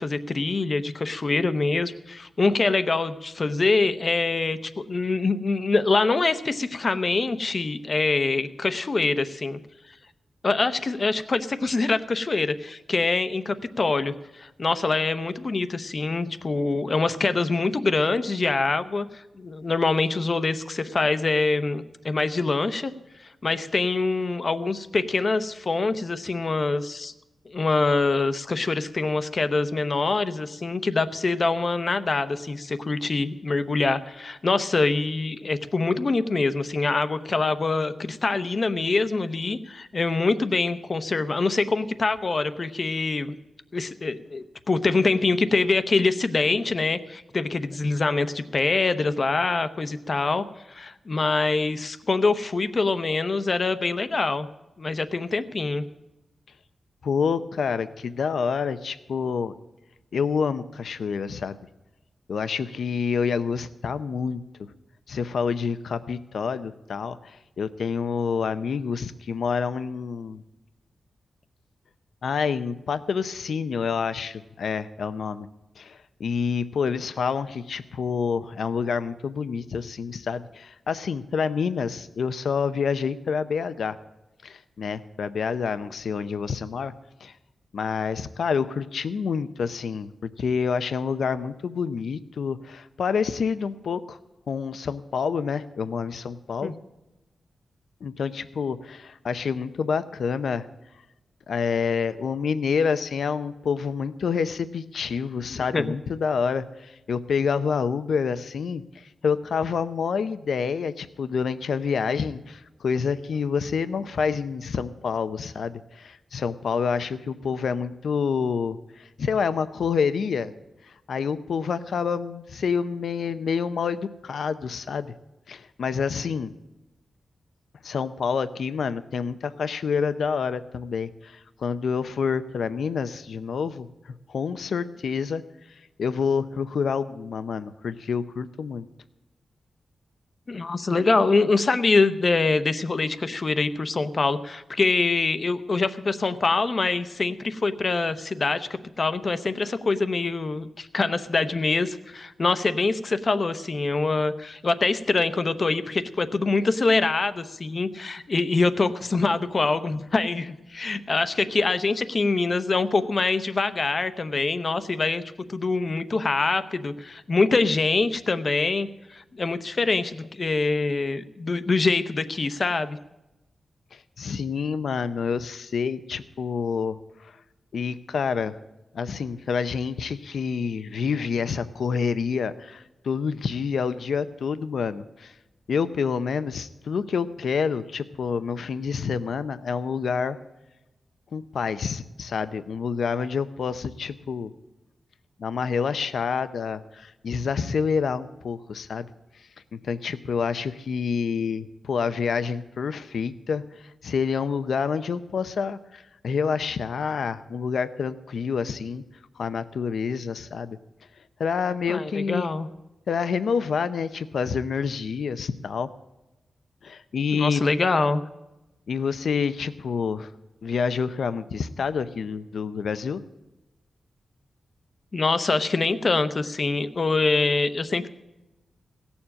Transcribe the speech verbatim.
fazer trilha, de cachoeira mesmo. Um que é legal de fazer é, tipo, lá não é especificamente é, cachoeira, assim. Eu Acho que, acho que pode ser considerado cachoeira, que é em Capitólio. Nossa, ela é muito bonita, assim, tipo, é umas quedas muito grandes de água. Normalmente os rolês que você faz é, é mais de lancha, mas tem um, algumas pequenas fontes, assim, umas, umas cachoeiras que tem umas quedas menores, assim, que dá pra você dar uma nadada, assim, se você curtir mergulhar. Nossa, e é, tipo, muito bonito mesmo, assim, a água, aquela água cristalina mesmo ali, é muito bem conservada. Eu não sei como que tá agora, porque esse, é, tipo, teve um tempinho que teve aquele acidente, né? Que teve aquele deslizamento de pedras lá, coisa e tal. Mas quando eu fui, pelo menos, era bem legal. Mas já tem um tempinho. Pô, cara, que da hora. Tipo, eu amo cachoeira, sabe? Eu acho que eu ia gostar muito. Você falou de Capitólio e tal. Eu tenho amigos que moram em. Ai, em Patrocínio, eu acho. É, é o nome. E, pô, eles falam que, tipo, é um lugar muito bonito, assim, sabe? Assim, pra Minas, eu só viajei pra B H, né? Pra B H, não sei onde você mora. Mas, cara, eu curti muito, assim, porque eu achei um lugar muito bonito, parecido um pouco com São Paulo, né? Eu moro em São Paulo. Então, tipo, achei muito bacana. É, o mineiro, assim, é um povo muito receptivo, sabe? Muito da hora. Eu pegava Uber, assim, trocava a maior ideia, tipo, durante a viagem, coisa que você não faz em São Paulo, sabe? São Paulo, eu acho que o povo é muito, sei lá, é uma correria, aí o povo acaba sendo meio, meio mal educado, sabe? Mas, assim, São Paulo aqui, mano, tem muita cachoeira da hora também. Quando eu for pra Minas de novo, com certeza eu vou procurar alguma, mano, porque eu curto muito. Nossa, legal. Eu não sabia de- desse rolê de cachoeira aí por São Paulo, porque eu, eu já fui para São Paulo, mas sempre foi para cidade, capital, então é sempre essa coisa meio que ficar na cidade mesmo. Nossa, é bem isso que você falou, assim, é uma... eu até estranho quando eu tô aí, porque, tipo, é tudo muito acelerado, assim, e, e eu tô acostumado com algo mais... Eu acho que aqui, a gente aqui em Minas é um pouco mais devagar também, nossa, e vai, tipo, tudo muito rápido, muita gente também. É muito diferente do, que- é, do, do jeito daqui, sabe? Sim, mano, eu sei, tipo, e cara, assim, pra gente que vive essa correria todo dia, o dia todo, mano, eu pelo menos, tudo que eu quero, tipo, no fim de semana é um lugar com paz, sabe? Um lugar onde eu posso, tipo, dar uma relaxada, desacelerar um pouco, sabe? Então, tipo, eu acho que, pô, a viagem perfeita seria um lugar onde eu possa relaxar, um lugar tranquilo, assim, com a natureza, sabe? Pra meio Ah, é que, legal. pra renovar, né, tipo, as energias e tal. Nossa, E, legal. e você, tipo, viajou pra muito estado aqui do, do Brasil? Nossa, acho que nem tanto, assim. O, é, Eu sempre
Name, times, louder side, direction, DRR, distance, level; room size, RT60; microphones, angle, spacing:
voice 1, 0.0-9.6 10.4-22.9 23.4-27.1 27.5-43.4 43.7-54.5 54.8-55.8 96.6-96.7 105.5-105.9 140.5-165.2 165.5-173.0 211.9-212.7 217.3-218.2 225.1-228.1, left 3 dB, 35° left, 11 dB, 0.8 m, -24 dB
voice 2, 57.0-59.5 60.1-61.6 62.3-64.4 65.1-70.4 72.2-75.5 75.8-84.0 84.4-86.9 87.2-87.3 87.7-94.2 94.5-96.7 98.0-100.7 101.5-120.5 120.8-125.1 125.5-126.5 127.8-135.4 135.7-138.9 173.9-177.4 177.7-178.6 178.9-185.3 185.7-190.4 191.3-194.5 195.4-199.1 199.4-209.0 209.4-210.8 211.4-212.5 213.1-215.9 216.8-217.6 218.9-220.3 220.6-223.2, left 6 dB, 70° left, 12 dB, 0.6 m, -28 dB
17.0 x 7.1 x 8.7 m, 1.0 s
wide cardioid pair, 155°, 0 cm